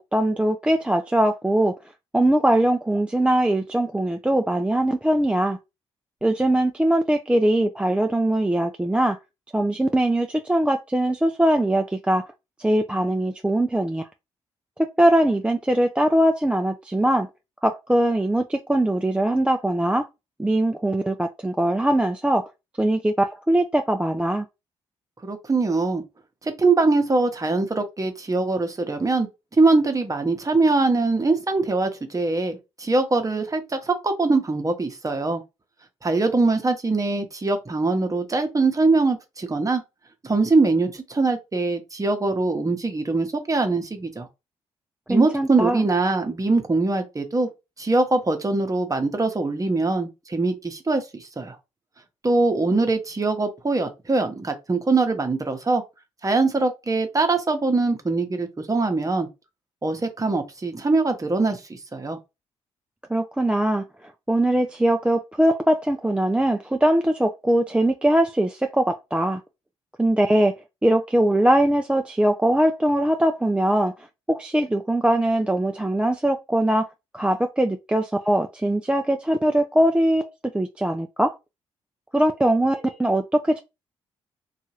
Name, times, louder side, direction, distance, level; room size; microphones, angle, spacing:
voice 1, 0.0-1.7 2.1-5.6 6.2-9.2 9.5-12.2 12.6-14.0 14.8-17.3 17.6-20.1 20.4-22.5 22.8-24.5 45.1-45.8 63.1-63.9 64.3-69.4 70.0-70.5 70.8-73.9 74.3-76.9 77.1-80.3 80.5-81.3 82.1-83.6, right 1 dB, 10° right, 0.4 m, -21 dB
voice 2, 25.2-26.0 26.4-35.4 36.0-39.8 40.2-44.3 45.1-47.5 47.8-51.5 52.2-55.8 56.2-59.3 59.8-62.2, right 3 dB, 25° right, 0.9 m, -22 dB
2.8 x 2.4 x 2.8 m
hypercardioid pair, 40°, 13 cm